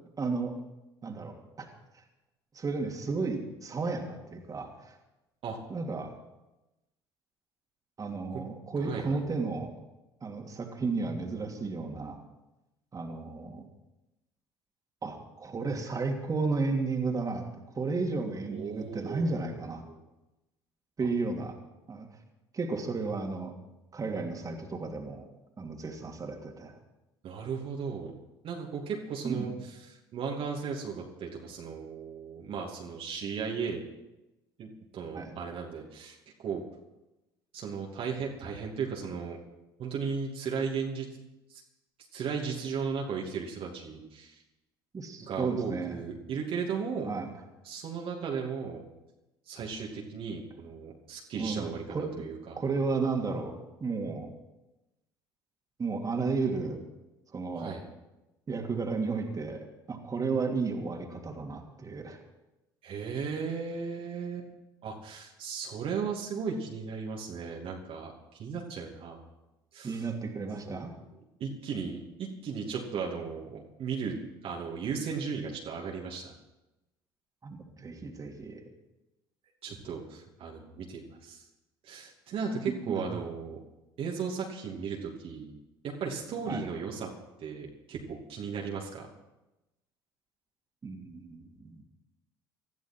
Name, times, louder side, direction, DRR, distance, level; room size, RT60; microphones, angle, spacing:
voice 1, 0.2-0.5 1.0-1.7 2.5-4.9 5.7-6.1 8.0-9.7 10.2-12.2 12.9-13.6 15.0-17.5 17.7-19.8 21.0-21.6 21.9-22.1 22.5-23.5 23.9-25.2 25.6-26.7 29.2-29.5 35.1-35.3 44.9-46.0 47.0-47.3 51.3-52.1 52.6-53.5 53.8-54.3 55.8-56.8 57.3-57.8 58.5-62.2 69.8-70.9 77.4-78.6 82.9-83.0 86.5-86.6 90.8-91.8, right 4 dB, 30° right, 2 dB, 2.9 m, -33 dB
voice 2, 8.8-9.2 18.5-19.6 19.9-20.0 27.2-28.1 28.4-33.8 34.6-36.6 37.5-39.4 39.8-41.1 41.5-41.6 42.1-44.4 45.3-47.1 47.6-48.8 49.5-52.6 57.6-57.9 62.8-64.5 64.8-68.1 68.4-69.2 69.7-70.1 70.6-70.9 71.4-74.2 74.4-76.3 79.6-81.5 81.8-83.6 84.0-85.5 85.8-87.1 87.4-89.1, right 5 dB, 50° right, -1 dB, 2.6 m, -36 dB
20.5 x 13.5 x 4.5 m, 0.99 s
hypercardioid pair, 60°, 12 cm